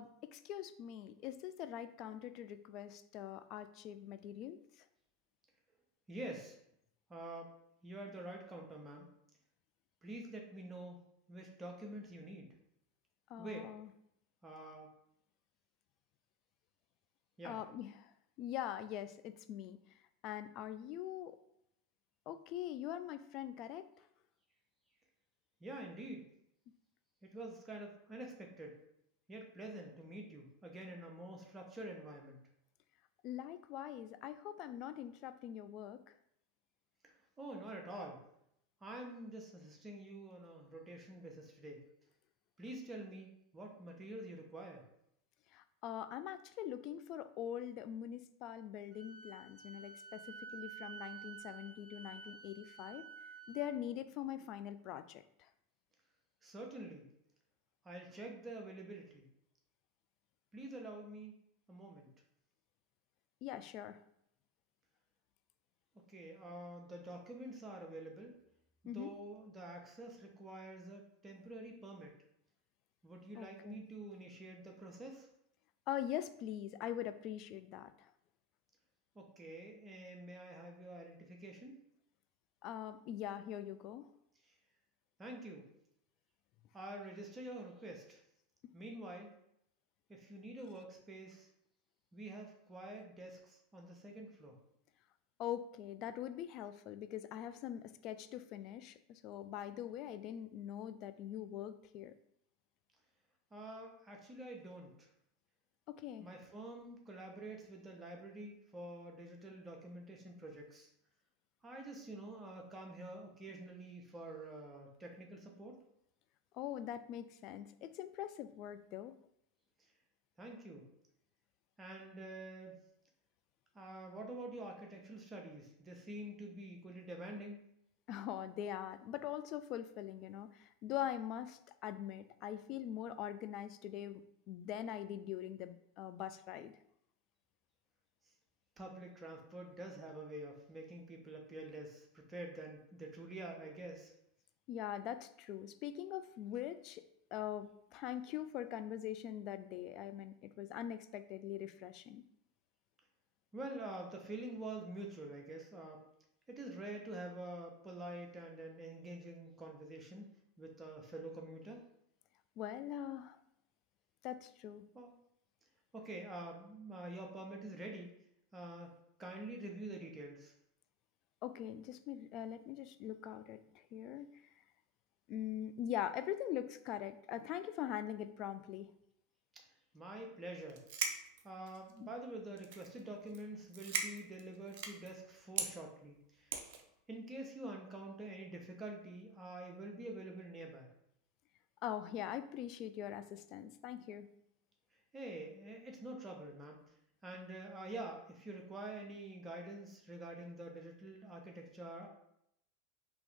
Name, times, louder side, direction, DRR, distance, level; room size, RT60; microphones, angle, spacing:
voice 1, 0.0-4.6 13.3-13.9 17.4-18.1 18.4-19.8 20.2-21.4 22.3-23.9 33.2-36.0 45.5-50.2 50.5-53.1 53.5-55.2 63.4-64.0 68.9-69.2 73.3-73.8 75.9-77.9 82.6-84.1 95.4-102.1 105.9-106.3 116.5-119.2 128.1-136.7 144.7-147.0 147.3-152.2 162.6-163.4 164.2-164.8 171.4-173.6 173.9-174.3 175.3-178.9 182.0-182.1 191.8-194.3, left 11 dB, 50° left, 10 dB, 0.3 m, -43 dB
voice 2, 6.1-6.6 7.1-7.5 7.8-9.1 10.0-11.0 11.3-12.5 13.4-13.7 14.4-14.9 17.4-17.6 25.6-26.3 27.2-28.8 29.3-32.4 37.4-38.2 38.8-41.8 42.6-44.8 56.4-57.1 57.8-59.3 60.5-61.4 61.7-62.1 66.1-68.3 68.8-72.1 73.0-75.3 79.1-81.8 85.2-85.7 86.7-88.2 88.7-89.3 90.1-91.5 92.1-94.6 103.5-105.1 106.2-110.9 111.6-115.8 120.4-120.9 121.8-122.8 123.7-127.6 138.8-144.1 153.5-156.0 156.5-160.3 160.6-161.8 164.9-165.1 165.9-168.1 168.5-168.9 169.2-170.5 179.9-180.8 181.4-186.5 187.1-190.9 195.1-196.8 197.2-202.1, right 1 dB, 20° right, 1 dB, 0.9 m, -48 dB
Wind instrument woodwind instrument, 48.9-53.7, right 6 dB, 10° left, 1.6 m, -51 dB
sound 1, 180.7-182.0 182.6-183.0 183.3-183.4 183.7-185.1 185.6-185.7 186.5-186.8, right 6 dB, 60° right, 0.6 m, -39 dB
3.6 x 2.9 x 3.4 m, 0.75 s
figure-of-eight pair, 85°, 0 cm